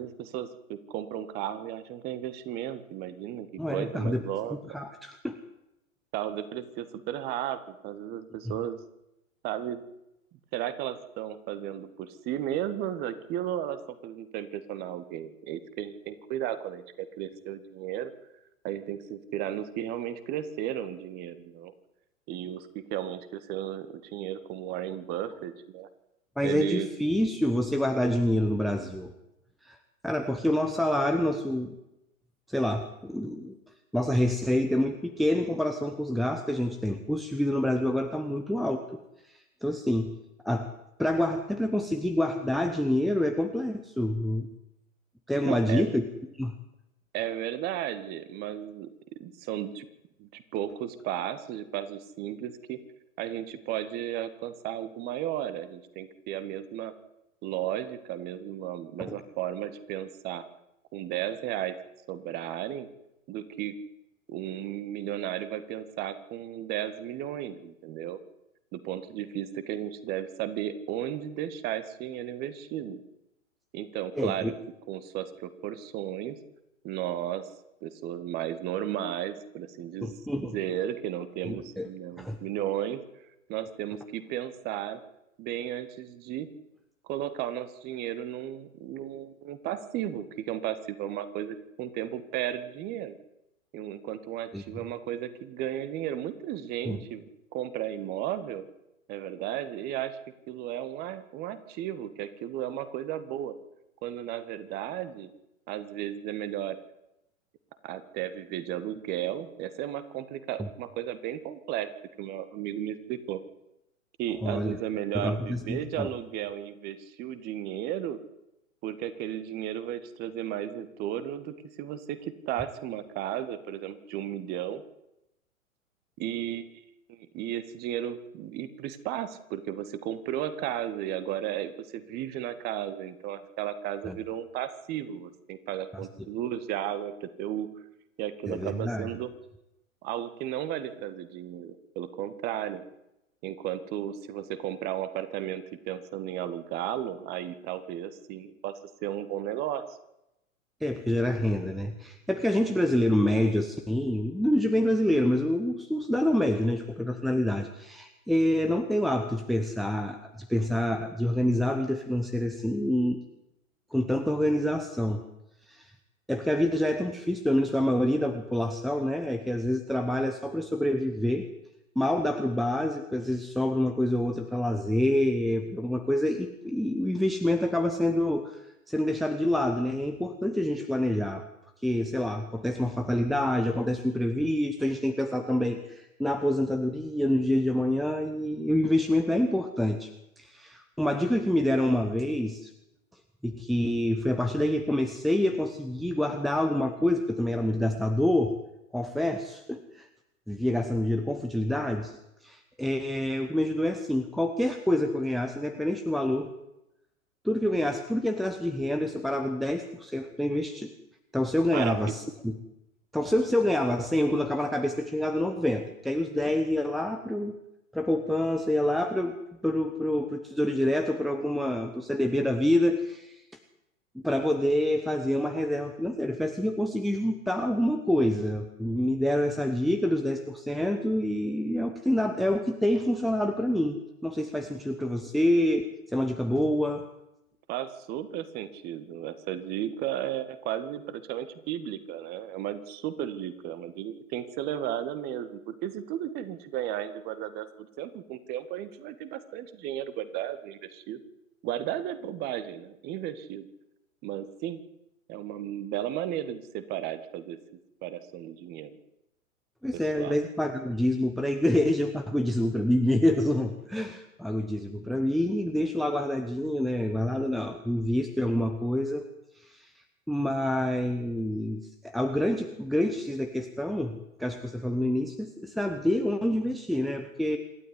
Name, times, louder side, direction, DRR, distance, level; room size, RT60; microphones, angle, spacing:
voice 1, 0.0-4.8 6.1-8.8 9.4-9.8 10.5-18.1 18.6-21.7 22.3-25.9 26.4-26.9 45.4-45.9 47.1-49.9 50.2-52.8 53.2-56.9 57.4-60.5 60.9-61.8 62.1-62.9 63.3-63.8 64.3-68.2 68.7-73.0 73.7-74.5 74.9-76.4 76.8-77.5 77.8-83.0 83.5-85.0 85.4-86.5 87.0-93.1 93.7-97.2 97.5-98.6 99.1-100.2 100.5-103.5 104.0-105.3 105.7-106.8 107.8-111.9 112.2-113.4 114.2-118.2 118.8-124.8 126.2-126.7 127.1-137.7 138.2-139.3 140.0-142.8 143.4-148.7 149.0-149.9 211.7-212.2 237.7-251.2 251.6-253.7 254.2-254.8 255.3-257.6 258.0-258.9 259.9-260.4, right 11 dB, 25° right, 13 dB, 1.8 m, -34 dB
voice 2, 3.6-4.2 4.7-5.4 26.4-29.1 29.6-29.8 30.0-31.7 32.5-33.6 33.9-39.0 39.6-40.1 40.4-40.7 41.0-44.5 45.3-46.0 46.4-46.5 59.0-59.2 74.2-74.5 80.0-80.6 81.4-81.9 82.2-82.4 94.5-94.6 96.8-97.0 110.6-110.7 114.4-114.8 115.1-116.1 134.1-134.2 138.5-139.1 150.8-163.2 163.9-165.2 165.7-165.9 166.3-171.4 172.0-178.6 178.9-181.4 181.8-190.1 190.4-192.7 193.4-198.5 198.9-200.1 200.5-202.2 202.4-206.5 207.4-210.9 211.3-212.5 213.1-217.6 217.9-219.4 219.6-223.4 224.2-237.0 259.8-269.2 269.6-269.9 270.3-277.6, left 1 dB, ahead, 7 dB, 1.0 m, -27 dB
27.0 x 12.5 x 9.8 m, 0.87 s
figure-of-eight pair, 125°, 41 cm